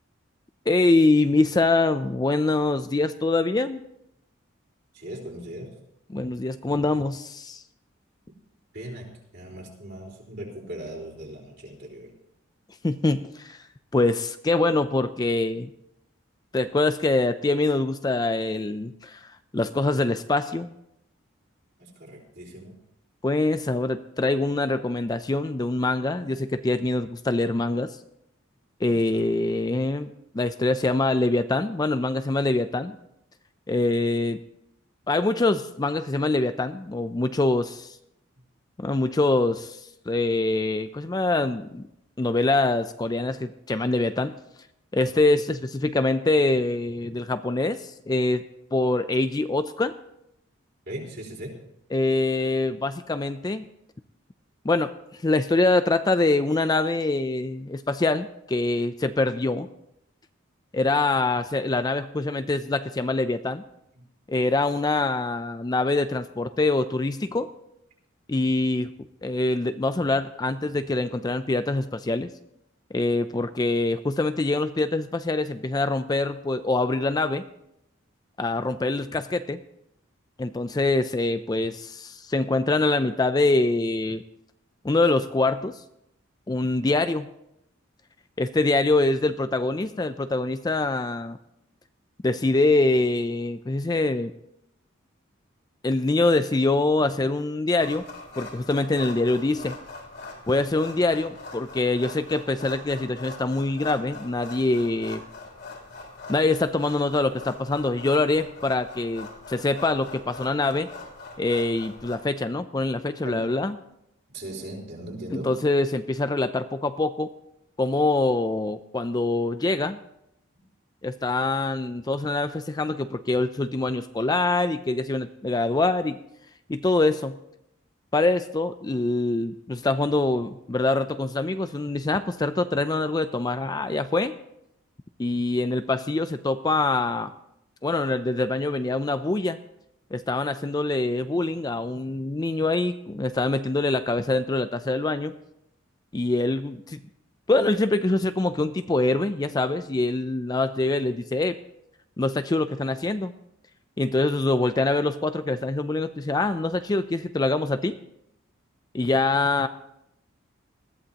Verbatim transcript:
Hey, Misa, buenos días todavía. Sí es, buenos días. Buenos días, ¿cómo andamos? Bien, aquí ya más, más recuperados de la noche anterior. Pues qué bueno, porque te acuerdas que a ti y a mí nos gusta el, las cosas del espacio. Es correctísimo. Pues ahora traigo una recomendación de un manga. Yo sé que a ti y a mí nos gusta leer mangas. Eh, la historia se llama Leviatán. Bueno, el manga se llama Leviatán. Eh, Hay muchos mangas que se llaman Leviatán, o muchos. Ah, muchos, eh, ¿cómo se llama? Novelas coreanas que se llaman Leviatán. Este es específicamente eh, del japonés, eh, por Eiji Otsuka. Ok, sí, sí, sí. Eh, básicamente, bueno, la historia trata de una nave eh, espacial que se perdió. Era, se- la nave justamente es la que se llama Leviatán. Era una nave de transporte o turístico. Y eh, de- vamos a hablar antes de que la encontraran piratas espaciales. Eh, porque justamente llegan los piratas espaciales, empiezan a romper pues, o a abrir la nave, a romper el casquete. Entonces, eh, pues se encuentran a la mitad de uno de los cuartos un diario. Este diario es del protagonista. El protagonista decide, ¿qué se dice? El niño decidió hacer un diario porque justamente en el diario dice, voy a hacer un diario porque yo sé que a pesar de que la situación está muy grave, nadie, nadie está tomando nota de lo que está pasando. Y yo lo haré para que se sepa lo que pasó en la nave, eh, y pues la fecha, ¿no? Ponen la fecha, bla, bla, bla. Sí, sí, entiendo, entiendo. Entonces se empieza a relatar poco a poco cómo cuando llega. Están todos en la nave festejando que porque es su último año escolar y que ya se iban a graduar y, y todo eso. Para esto, l- nos está jugando, ¿verdad? Rato con sus amigos. Uno dice, ah, pues trato de traerme algo de tomar. Ah, ya fue. Y en el pasillo se topa, bueno, en el- desde el baño venía una bulla. Estaban haciéndole bullying a un niño ahí, estaban metiéndole la cabeza dentro de la taza del baño. Y él, sí, bueno, él siempre quiso ser como que un tipo héroe, ya sabes, y él nada más llega y les dice, eh, no está chido lo que están haciendo. Y entonces lo voltean a ver los cuatro que le están haciendo bullying y dice, ah, no está chido, ¿quieres que te lo hagamos a ti? Y ya,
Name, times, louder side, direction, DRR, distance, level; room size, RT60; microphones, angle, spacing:
voice 1, 0.7-3.8 6.1-7.6 12.8-13.6 13.9-15.7 16.5-20.7 23.2-28.0 28.8-33.0 33.7-34.4 35.1-38.0 38.8-41.8 42.2-44.3 44.9-48.4 48.7-49.9 51.9-53.7 54.6-54.9 55.2-59.7 60.7-63.6 64.3-67.5 68.3-68.9 69.2-72.3 72.9-77.4 78.4-79.6 80.4-84.2 84.8-85.8 86.5-87.3 88.4-91.4 92.2-94.3 95.8-98.1 98.4-99.8 100.5-105.2 106.3-110.9 111.4-113.7 115.3-117.3 117.8-120.0 121.0-126.2 126.7-127.3 128.1-134.3 135.2-137.3 137.8-139.6 140.1-145.3 146.1-147.0 147.5-151.6 152.2-153.3 154.0-158.0 158.9-159.7, left 2 dB, 20° left, 11 dB, 0.4 m, -24 dB
voice 2, 4.9-5.8 8.7-12.1 21.8-22.8 28.8-29.2 50.9-51.6 113.2-113.6 114.3-115.6, right 1 dB, 55° right, -3 dB, 4.3 m, -38 dB
sound 1, 97.8-112.2, left 3 dB, 55° left, 3.3 m, -42 dB
20.5 x 14.5 x 2.9 m, 0.80 s
head